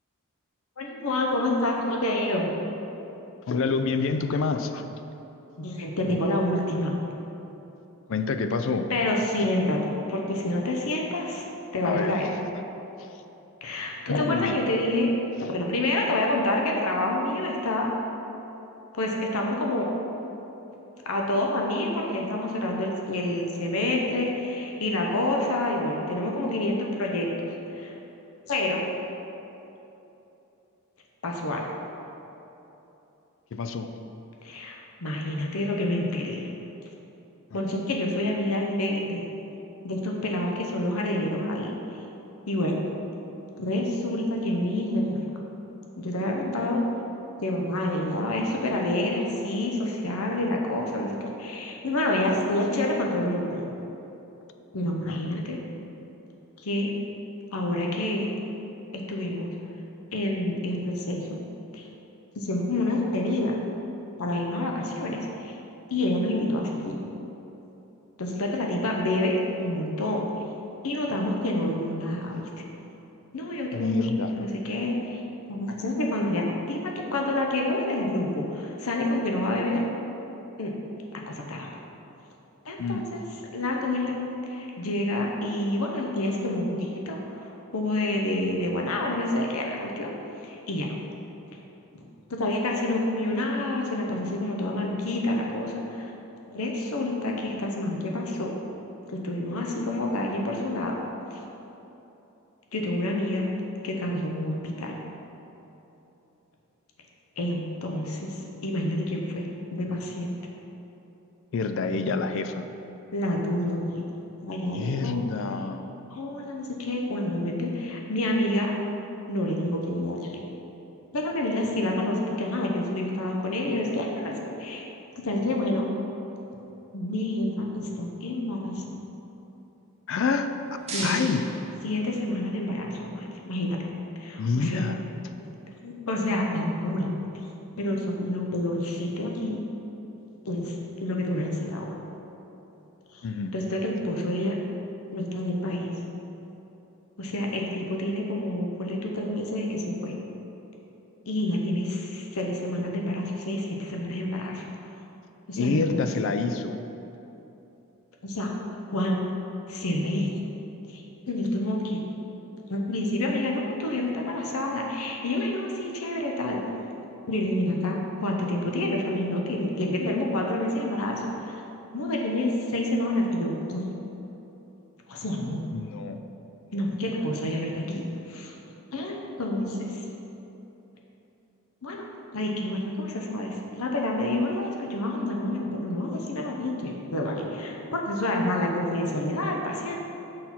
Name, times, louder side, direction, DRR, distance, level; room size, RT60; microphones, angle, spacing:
voice 1, 0.8-2.5 5.6-7.0 8.9-9.8 10.1-11.4 11.7-12.3 13.6-15.1 15.5-17.9 18.9-19.9 21.1-27.9 28.5-28.8 31.2-31.6 34.4-36.4 37.5-39.3 39.8-42.0 42.5-42.8 43.6-45.2 46.0-46.8 47.4-53.6 54.7-55.6 56.6-56.9 57.5-58.3 58.9-59.5 60.1-61.4 61.7-61.8 62.4-63.6 64.2-65.5 65.9-67.0 68.2-70.2 70.8-72.5 73.3-75.2 75.5-79.8 80.6-80.7 81.3-81.7 82.6-83.2 83.5-84.2 84.4-90.1 90.4-90.9 92.0-96.1 96.5-98.6 99.1-101.0 101.3-101.4 102.7-103.5 103.8-105.0 107.4-108.4 108.6-110.4 113.1-114.0 114.4-115.2 116.1-118.7 119.3-120.4 121.1-124.8 125.2-125.8 126.9-128.8 130.9-131.2 131.8-133.8 134.2-134.9 135.4-135.5 135.8-137.1 137.8-139.6 140.4-140.7 141.0-141.9 143.1-143.2 143.5-144.6 145.1-146.0 147.2-150.2 151.3-154.6 155.5-155.8 158.2-158.5 158.9-159.2 159.7-160.4 160.9-161.0 161.3-162.0 162.7-166.6 167.3-171.5 171.9-173.8 175.1-175.6 176.7-178.5 178.9-180.0 181.8-182.0 182.3-190.0, left 1 dB, 80° left, 0 dB, 0.8 m, -28 dB
voice 2, 3.5-4.8 8.1-8.9 9.4-9.5 11.8-12.2 13.0-13.1 14.1-14.6 15.4-15.5 33.5-34.0 37.5-37.6 55.1-55.4 73.7-74.5 82.8-83.1 111.5-112.7 114.7-115.8 130.1-130.5 131.0-131.5 134.4-135.0 143.2-143.6 155.6-156.8 175.7-176.2 176.7-177.1, left 4 dB, 60° left, 8 dB, 0.4 m, -28 dB
sound 1, 130.4-132.5, right 2 dB, 30° right, 0.9 m, -37 dB
6.6 x 4.1 x 5.8 m, 3.0 s
head